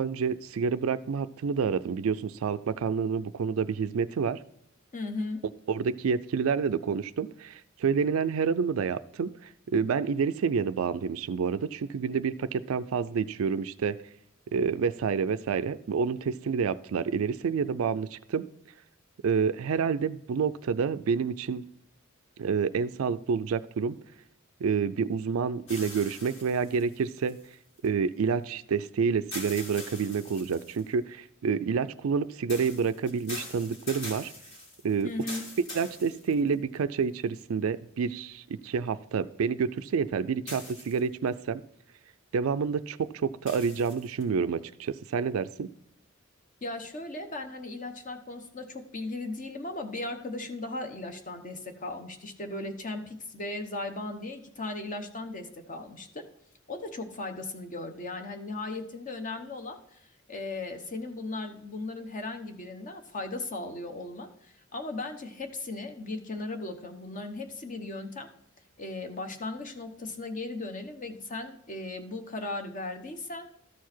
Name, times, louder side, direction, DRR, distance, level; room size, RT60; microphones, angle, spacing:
voice 1, 0.0-4.4 5.7-14.0 14.5-18.4 19.2-21.6 22.4-24.0 24.6-27.4 27.8-34.3 34.8-35.1 35.7-41.6 42.3-45.7, right 6 dB, 85° right, 12 dB, 0.4 m, -28 dB
voice 2, 4.9-5.4 35.0-35.4 46.6-56.2 56.7-68.3 68.8-73.5, left 2 dB, 40° left, 6 dB, 1.1 m, -37 dB
sound 1, 25.7-27.9 29.3-30.9 32.5-36.8 37.4-37.5 40.5-41.3 43.5-44.2, left 1 dB, 65° left, 2.8 m, -43 dB
13.5 x 4.7 x 4.4 m, 0.74 s
head